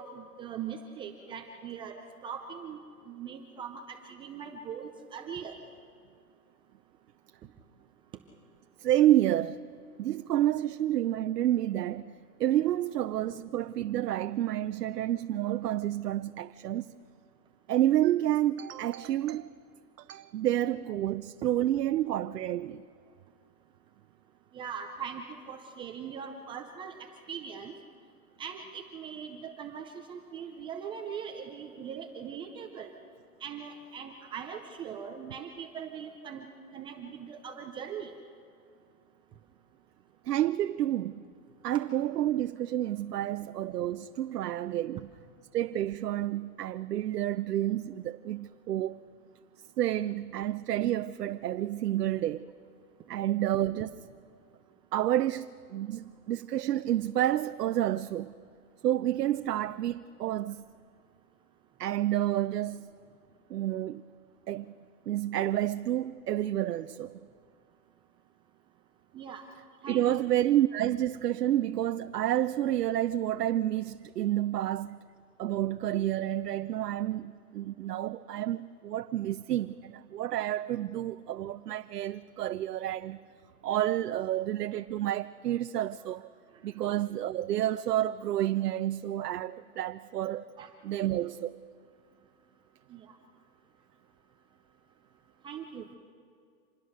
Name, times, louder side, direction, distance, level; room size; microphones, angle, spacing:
voice 1, 0.0-2.8 3.1-5.6 24.5-27.7 28.4-32.9 33.4-36.5 36.7-38.1 69.1-69.4 69.8-70.1 90.6-90.7 92.9-93.2 95.4-95.9, right 7 dB, 10° right, 0.5 m, -41 dB
voice 2, 8.8-9.6 10.0-12.1 12.4-16.9 17.7-19.5 20.0-22.8 40.2-41.2 41.6-45.1 45.5-49.0 49.8-52.5 53.1-54.0 54.9-58.4 58.8-60.6 61.8-62.9 63.5-64.0 64.5-64.7 65.1-67.2 69.6-75.0 75.4-83.2 83.6-86.3 86.6-90.4 90.8-91.6, right 12 dB, 85° right, 0.7 m, -29 dB
26.5 x 20.0 x 6.6 m
hypercardioid pair, 145°, 46 cm